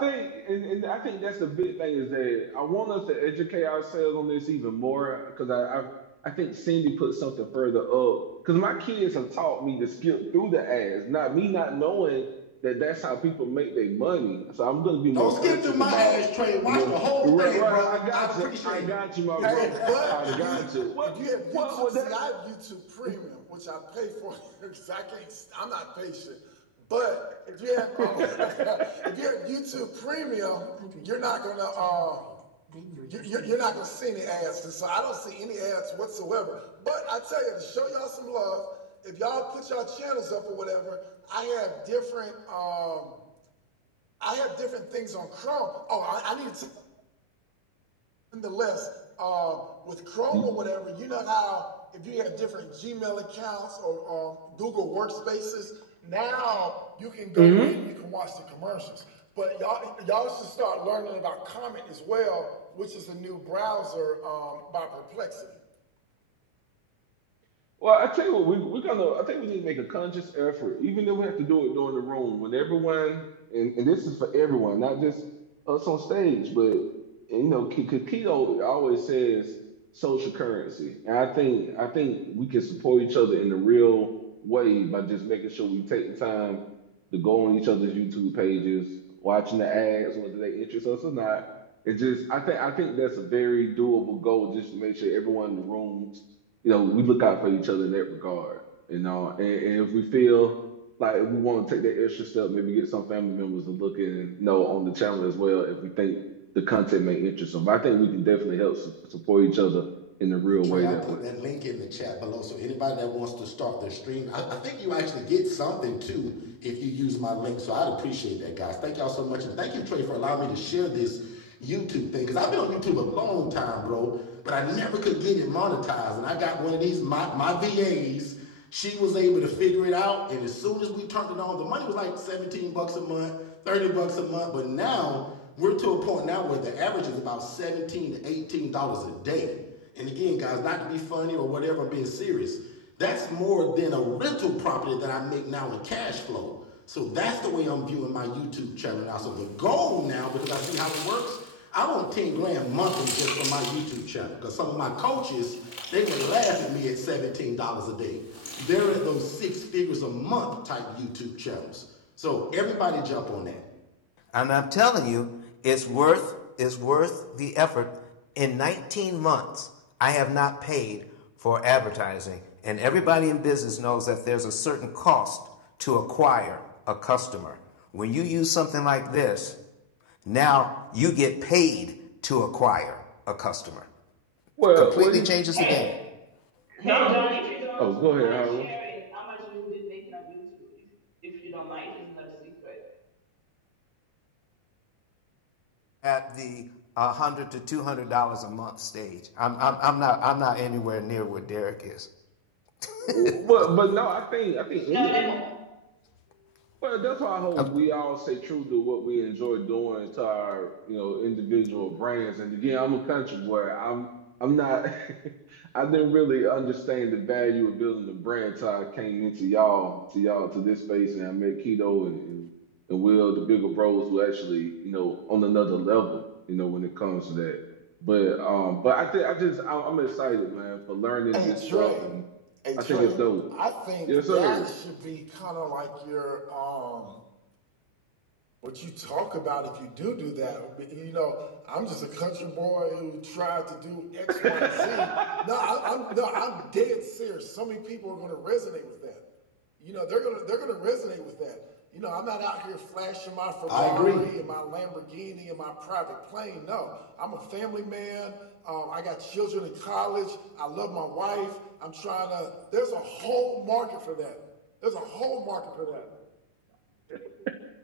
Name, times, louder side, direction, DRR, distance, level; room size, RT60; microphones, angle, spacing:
voice 1, 0.0-5.9 6.2-12.3 12.6-16.2 16.7-16.9 17.2-19.7 20.1-21.2 21.5-22.2 23.1-23.2 28.0-28.7 50.3-50.4 57.4-57.7 67.8-73.3 73.5-75.2 75.7-76.9 77.3-79.6 79.9-84.1 84.4-86.6 87.1-89.0 89.2-91.5 91.9-96.1 96.6-98.6 98.9-100.6 101.0-106.2 106.6-109.9 110.2-111.2 184.6-185.3 186.7-187.2 187.8-188.7 203.0-205.2 206.8-214.1 214.4-215.2 215.5-222.5 222.9-226.2 226.5-227.6 228.0-232.2 232.9-233.4 234.1-234.7 244.3-245.7 267.1-267.2, right 8 dB, 60° right, 7 dB, 2.0 m, -25 dB
voice 2, 15.2-18.9 19.6-20.6 110.7-111.0 111.2-116.3 116.6-133.3 133.7-135.2 135.6-139.5 139.9-142.6 143.0-146.5 146.9-158.2 158.6-161.8 162.2-163.6 253.7-254.2, left 4 dB, 60° left, 0 dB, 4.3 m, -28 dB
voice 3, 19.4-20.7 21.0-26.4 26.9-27.2 27.5-28.8 29.1-32.2 32.7-38.6 39.0-41.0 41.3-43.1 44.2-46.7 48.3-48.9 49.2-51.7 51.9-55.7 56.0-56.7 57.0-62.5 62.7-65.5 230.1-230.2 231.3-232.0 232.6-233.2 233.5-237.1 238.6-241.3 241.7-245.1 245.4-249.2 249.8-251.6 251.9-256.0 256.3-256.9 257.2-257.3 257.5-258.3 258.7-264.4 264.8-266.1 267.2-267.3, right 4 dB, 85° right, 3 dB, 4.0 m, -31 dB
sound 1, 149.2-151.5 152.1-154.0 154.9-157.1 158.0-159.6, left 1 dB, 25° left, 7.9 m, -37 dB
voice 4, 164.3-165.3 165.6-166.3 166.6-167.9 168.4-169.7 170.0-171.0 171.4-175.4 175.8-176.6 176.9-177.6 177.9-179.5 180.3-181.9 182.2-183.0 183.3-183.8 185.0-185.8 196.0-196.6 197.0-202.1 202.8-203.3 207.6-207.7, left 8 dB, 75° left, 9 dB, 2.5 m, -25 dB
voice 5, 185.5-186.0 186.8-190.7 191.2-192.8 204.9-205.5, right 1 dB, 35° right, 0 dB, 7.7 m, -30 dB
29.0 x 16.5 x 6.4 m, 0.92 s
omnidirectional pair, 3.6 m